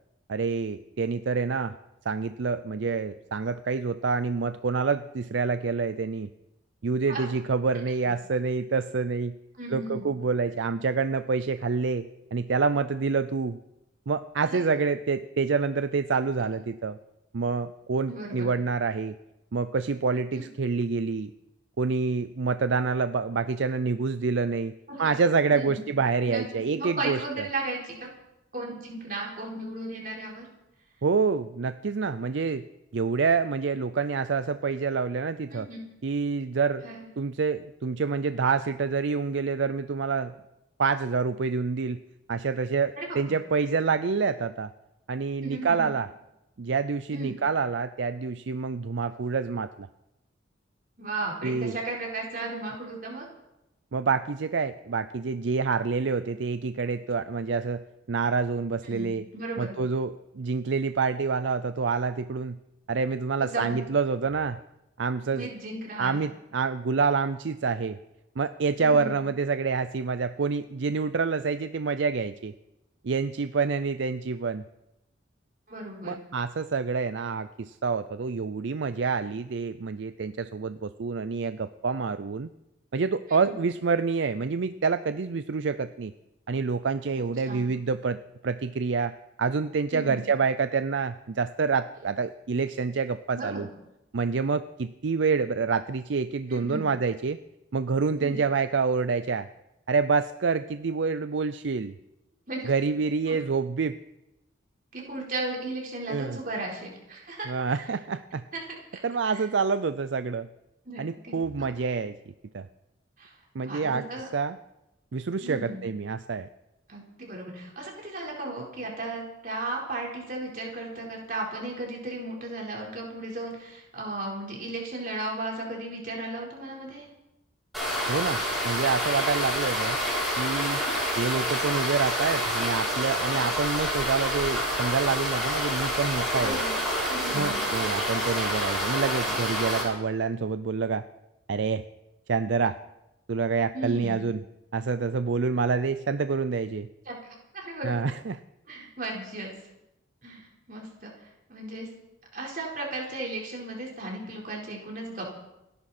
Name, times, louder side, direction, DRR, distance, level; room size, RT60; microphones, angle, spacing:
voice 1, 0.3-1.7 2.1-6.3 6.8-9.3 9.7-13.6 14.1-17.0 17.3-19.2 19.5-21.3 21.8-24.7 25.0-27.5 31.0-32.6 32.9-35.7 36.0-36.8 37.2-40.3 40.8-42.0 42.3-44.7 45.1-46.1 46.6-49.9 51.4-51.8 53.9-57.8 58.1-59.2 59.6-62.6 62.9-64.6 65.0-65.5 66.0-68.0 68.4-72.6 73.0-74.6 76.0-82.5 82.9-86.1 86.5-93.7 94.1-97.4 97.7-99.5 99.9-101.9 102.7-104.0 106.1-106.4 107.5-108.4 109.0-110.5 111.0-112.2 112.5-112.7 113.5-114.6 115.1-116.5 128.1-130.0 130.4-130.8 131.1-136.6 137.3-141.1 141.5-141.8 142.3-142.8 143.3-144.4 144.7-146.9 147.8-148.4, right 5 dB, 75° right, 12 dB, 0.5 m, -27 dB
voice 2, 9.5-10.1 14.5-14.6 18.1-18.5 20.3-20.4 24.9-25.1 25.5-25.9 26.2-26.5 26.7-28.1 28.5-30.5 35.5-35.8 36.8-37.0 43.0-43.1 45.4-45.9 47.1-47.4 51.0-53.3 58.8-59.8 63.4-63.8 65.3-66.2 68.8-69.2 75.7-76.2 83.3-83.6 87.2-87.7 89.9-90.3 93.3-93.6 96.5-96.9 98.2-98.4 102.5-102.7 103.3-103.4 104.9-107.5 108.5-108.8 109.3-109.4 110.9-111.4 113.2-113.3 113.7-114.3 115.4-115.8 116.9-127.1 130.7-130.9 133.3-133.5 136.4-136.8 137.1-137.7 143.7-144.2 147.1-147.9 148.7-149.5 150.2-151.1 151.5-151.9 152.3-155.3, right 2 dB, 45° right, -2 dB, 4.3 m, -35 dB
sound 1, 127.7-139.8, equal, ahead, 6.7 m, -28 dB
29.0 x 11.0 x 4.3 m, 0.92 s
head